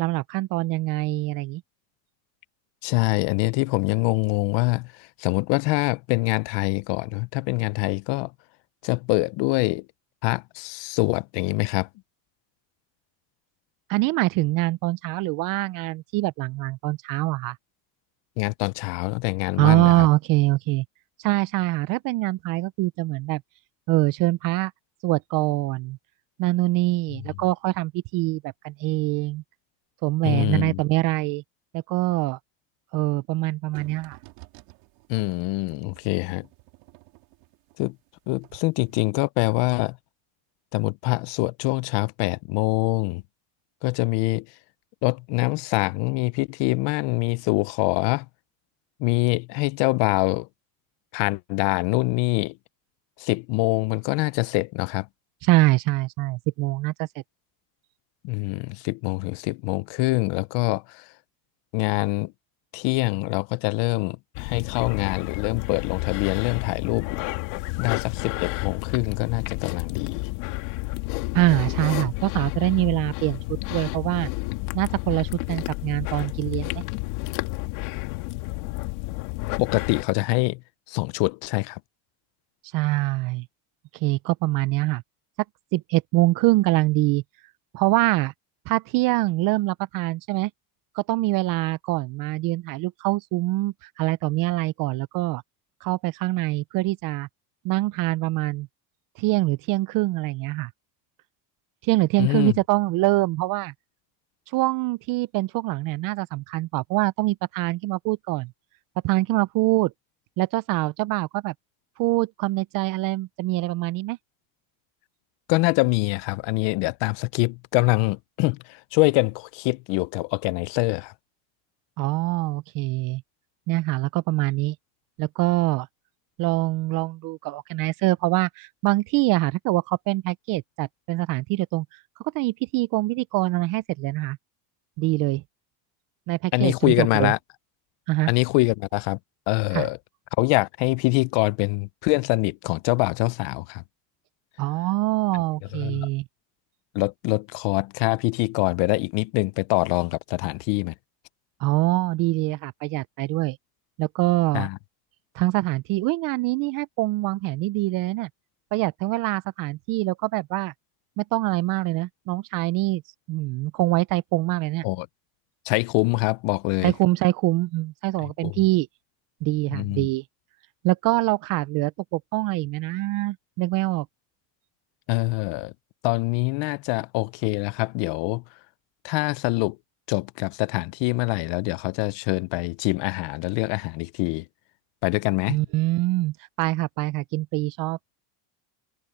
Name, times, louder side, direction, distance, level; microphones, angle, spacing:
voice 1, 0.0-1.6 13.9-17.6 19.6-20.8 21.2-23.4 23.9-24.7 25.0-26.0 26.4-29.4 30.0-31.4 31.7-32.4 32.9-34.2 55.4-57.1 71.3-74.3 74.7-76.8 82.7-83.5 84.0-85.0 85.7-87.2 87.7-88.3 88.7-90.5 91.0-95.4 95.8-97.3 97.6-98.7 99.2-100.7 101.8-103.7 104.5-108.5 109.0-109.9 110.4-111.5 112.0-114.2 122.0-123.2 123.7-124.8 125.2-125.9 126.4-131.9 132.3-134.4 135.0-135.4 136.3-137.3 138.1-138.3 139.7-139.9 144.6-146.2 151.6-153.6 154.0-154.7 155.4-158.3 158.7-160.7 161.2-163.0 163.3-164.8 166.8-168.9 169.4-170.2 170.8-174.1 185.5-188.0, right 19 dB, 45° right, 0.4 m, -24 dB
voice 2, 2.8-8.3 8.8-9.9 10.2-11.9 18.4-20.1 30.2-30.8 35.1-36.5 37.8-38.0 38.3-40.0 40.7-43.2 43.8-44.5 45.0-48.3 49.0-50.5 51.1-52.5 53.2-55.1 58.2-61.1 61.7-62.3 62.7-67.2 67.8-70.3 79.6-80.6 80.9-81.8 102.2-102.5 115.5-121.1 136.5-137.4 138.3-139.2 139.5-140.0 140.4-143.8 145.7-146.1 146.9-150.9 154.5-154.8 164.8-165.1 165.7-166.9 168.4-168.6 169.7-170.1 175.1-175.7 176.0-178.4 179.0-179.8 180.1-184.4 185.0-185.6, left 24 dB, 60° left, 0.7 m, -24 dB
sound 1, 33.7-38.6 38.9-39.0, right 23 dB, 75° right, 3.1 m, -50 dB
sound 2, 64.3-80.0, left 22 dB, 75° left, 2.0 m, -31 dB
cardioid pair, 155°, 49 cm